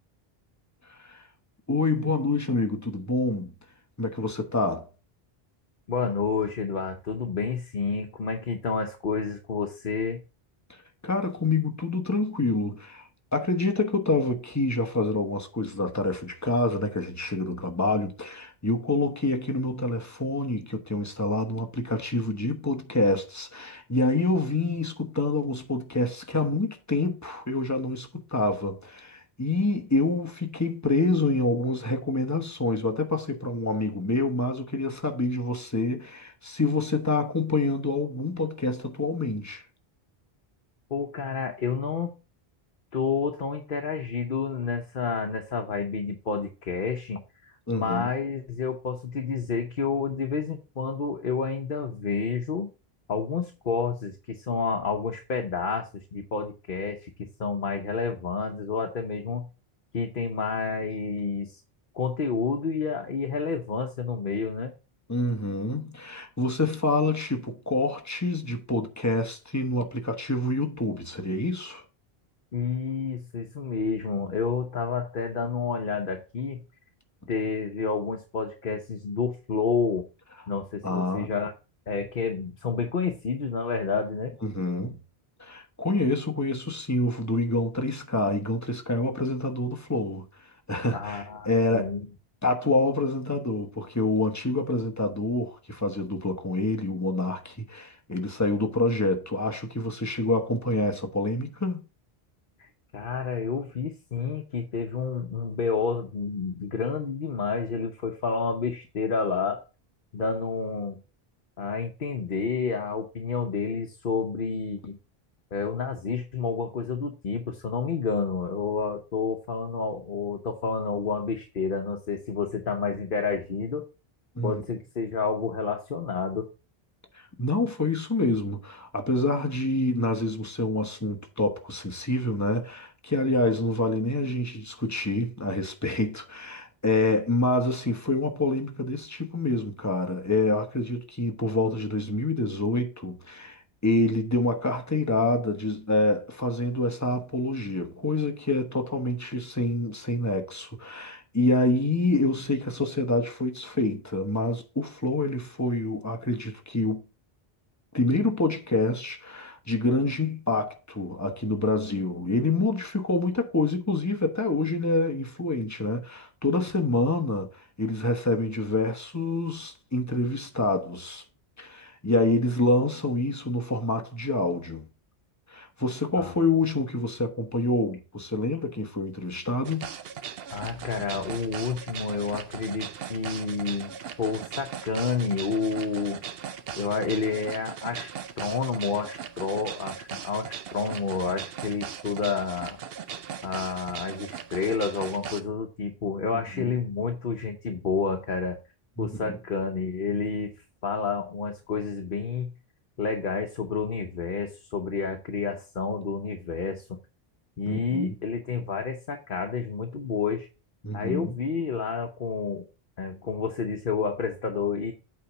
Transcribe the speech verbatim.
Oi, boa noite, amigo. Tudo bom? Como é que você tá? Boa noite, Eduardo. Tudo bem, sim? Como é que estão as coisas com você? Cara, comigo tudo tranquilo. Acredita que eu tava aqui já fazendo algumas coisas da tarefa de casa, né, que a gente chega do trabalho, e eu coloquei aqui no meu telefone que eu tenho instalado um aplicativo de podcasts. E aí eu vim escutando alguns podcasts que há muito tempo eu já não escutava. E eu fiquei preso em algumas recomendações. Eu até passei para um amigo meu, mas eu queria saber de você se você está acompanhando algum podcast atualmente. Pô, cara, eu não tô tão interagido nessa, nessa vibe de podcast, Uhum, mas eu posso te dizer que eu, de vez em quando, eu ainda vejo alguns cortes que são a- alguns pedaços de podcast que são mais relevantes ou até mesmo que tem mais conteúdo e, a- e relevância no meio, né? uhum. Você fala tipo cortes de podcast no aplicativo YouTube, seria isso? Isso, isso mesmo. Eu estava até dando uma olhada aqui, teve alguns podcasts do Flow, não sei se você Ah, já, é, que é- são bem conhecidos, na verdade, né? uhum. Conheço, conheço sim, o do Igão três K. Igão três K é o apresentador do Flow. Ah, É, sim. atual apresentador, porque o antigo apresentador que fazia dupla com ele, o Monark, ele saiu do projeto. Acho que você chegou a acompanhar essa polêmica. Cara, eu vi sim que teve um, um B O grande demais. Ele foi falar uma besteira lá, dando um- a entender a opinião dele sobre é, o nazismo, alguma coisa do tipo, se eu não me engano. Eu estou falando, al- eu tô falando alguma besteira, não sei se você está mais interagido, pode Hum. ser que seja algo relacionado. Não, foi isso mesmo. Apesar de nazismo ser um assunto tópico sensível, né? Que aliás não vale nem a gente discutir a respeito. É, mas assim, foi uma polêmica desse tipo mesmo, cara. É, eu acredito que por volta de dois mil e dezoito ele deu uma carteirada de- é, fazendo essa apologia, coisa que é totalmente sem, sem nexo. E aí eu sei que a sociedade foi desfeita, mas o Flow, ele foi, o- acredito que o primeiro podcast de grande impacto aqui no Brasil. Ele modificou muita coisa, inclusive até hoje ele é influente, né? Toda semana eles recebem diversos entrevistados. E aí eles lançam isso no formato de áudio. Você, qual foi o último que você acompanhou? Você lembra quem foi o entrevistado? Ah, cara, o último eu acredito que foi o Sakane, o, eu, ele é astrônomo, astro, ast- astrônomo, eu acho que ele estuda a- as estrelas, alguma coisa do tipo. Eu acho ele Uhum, muito gente boa, cara, o uhum, Sakane. Ele fala umas coisas bem legais sobre o universo, sobre a criação do universo. E uhum, ele tem várias sacadas muito boas. Aí eu uhum, vi lá com, é, como você disse, o apresentador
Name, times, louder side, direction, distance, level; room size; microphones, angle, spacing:
voice 1, 1.7-3.5 4.0-4.9 11.0-13.0 13.3-39.6 47.7-48.1 65.1-71.8 80.8-81.3 84.4-85.0 85.4-90.3 90.7-92.0 92.4-101.8 124.4-124.6 127.4-157.0 157.9-167.5 167.8-171.2 171.6-174.8 175.5-179.9 196.5-196.7 199.0-199.2 207.7-208.1 210.8-211.3, left 2 dB, 15° left, 1.0 m, -27 dB
voice 2, 5.9-10.2 40.9-42.1 42.9-47.2 47.7-52.7 53.1-59.5 59.9-61.6 61.9-64.7 72.5-76.6 77.3-80.1 80.5-81.5 81.9-84.3 90.9-92.0 102.6-102.7 102.9-109.6 110.1-111.0 111.6-115.0 115.5-123.8 124.4-126.5 176.1-176.3 180.5-186.2 186.7-192.8 193.4-198.6 199.0-200.5 200.8-202.5 203.0-207.0 207.6-210.5 210.9-212.7 213.0-214.9, left 5 dB, 60° left, 1.0 m, -29 dB
Electrosamba Beatbox, 179.6-195.4, right 8 dB, 75° right, 0.9 m, -39 dB
8.3 x 3.6 x 5.9 m
omnidirectional pair, 1.0 m